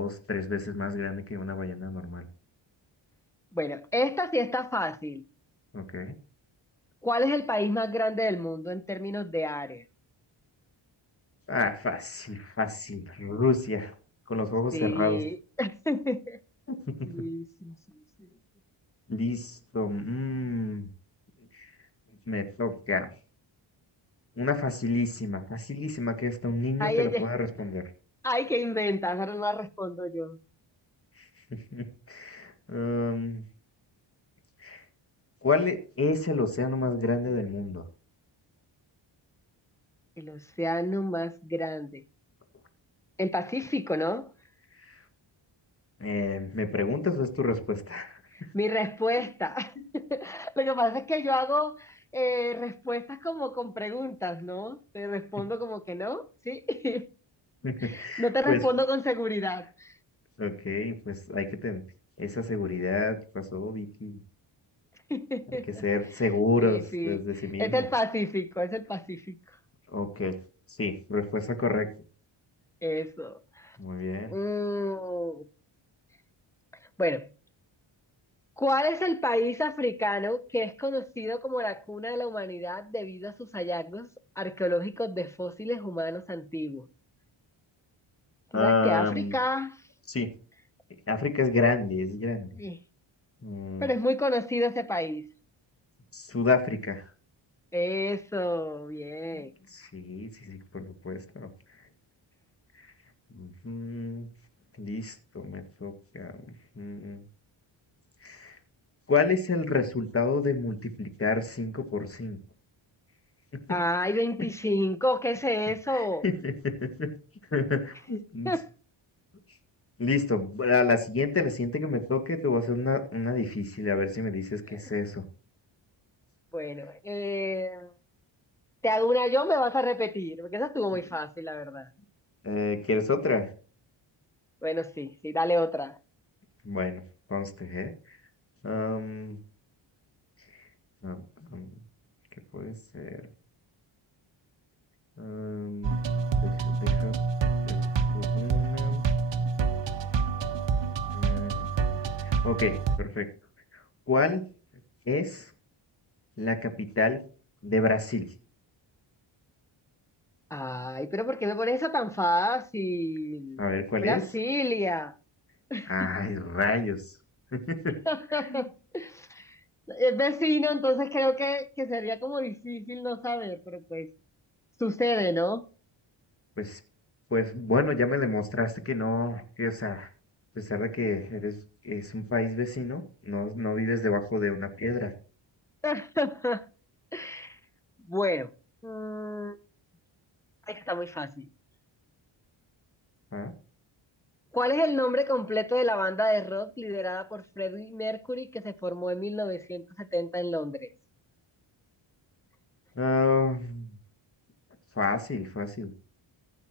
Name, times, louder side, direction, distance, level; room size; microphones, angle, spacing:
voice 1, 0.0-2.2 5.7-6.1 11.5-13.9 14.3-15.2 16.7-17.2 19.1-20.9 21.5-21.7 22.3-23.1 24.4-27.8 31.2-31.3 31.7-33.4 34.6-34.8 35.4-37.8 44.8-45.0 46.0-48.2 57.6-58.6 60.4-61.8 62.2-64.2 65.8-67.9 69.9-70.4 70.7-71.9 73.8-74.3 88.5-89.3 90.1-90.3 91.1-92.5 93.4-93.9 96.1-97.0 99.3-101.5 103.3-104.3 104.8-106.4 106.8-107.2 108.2-108.6 109.1-112.4 113.5-113.6 115.9-117.1 117.5-118.5 120.0-125.2 132.4-133.5 136.6-137.0 137.3-138.2 138.6-139.4 140.5-140.7 141.0-141.2 141.5-141.7 142.5-143.3 145.2-146.0 146.4-147.1 147.7-149.1 151.1-151.7 152.2-153.3 153.7-154.4 155.1-155.5 156.4-157.2 157.6-158.3 163.6-164.2 165.9-167.2 167.5-168.0 168.3-168.6 176.6-176.8 177.3-180.1 180.6-181.6 181.8-185.1 193.3-193.5 203.0-203.9 204.9-205.9, left 3 dB, 25° left, 2.0 m, -29 dB
voice 2, 3.5-5.2 7.0-9.8 14.7-16.4 17.0-17.7 26.8-27.2 28.2-30.4 40.2-42.0 43.2-44.3 48.3-57.1 57.8-59.9 65.1-65.8 66.6-67.2 67.6-69.4 72.8-73.8 74.3-75.4 77.0-77.3 78.6-84.1 84.4-86.9 88.5-89.8 92.5-92.8 93.8-95.3 97.7-99.5 113.7-116.2 118.4-118.7 124.7-124.8 126.5-127.9 128.8-131.9 134.6-136.0 160.5-163.6 164.0-165.1 165.7-166.1 168.1-169.6 169.9-174.1 174.8-175.7 185.8-186.7 187.1-187.6 188.1-188.5 188.8-189.6 190.7-191.5 194.5-200.9, left 1 dB, 5° left, 0.8 m, -29 dB
sound 1, 145.8-153.0, right 5 dB, 60° right, 1.4 m, -27 dB
15.5 x 9.0 x 3.0 m
cardioid pair, 100°, 49 cm